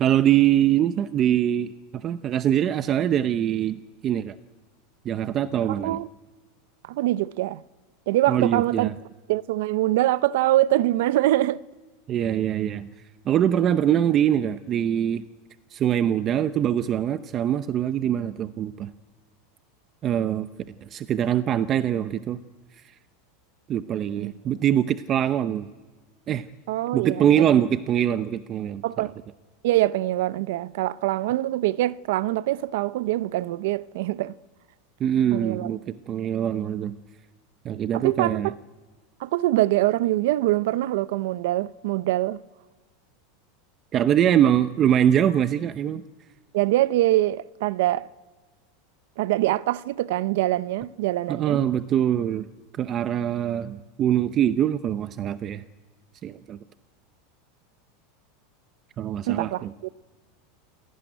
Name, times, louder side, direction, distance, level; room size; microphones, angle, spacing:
voice 1, 0.0-4.4 5.0-6.0 8.3-8.9 12.1-12.9 13.3-15.2 15.7-18.9 20.0-22.4 23.7-25.7 26.3-26.4 26.9-29.1 35.0-37.0 37.6-38.5 43.9-46.0 51.3-52.5 52.8-55.6 56.2-56.6 59.0-59.7, right 10 dB, 30° right, 0.7 m, -23 dB
voice 2, 6.9-7.6 8.1-8.9 9.3-11.6 24.2-24.3 26.7-27.4 28.8-29.1 29.6-34.3 35.3-35.7 37.9-38.5 39.2-42.4 46.5-48.1 49.2-51.6 59.3-59.7, right 15 dB, 70° right, 0.7 m, -24 dB
28.0 x 17.5 x 9.2 m
supercardioid pair, 140°, 0 cm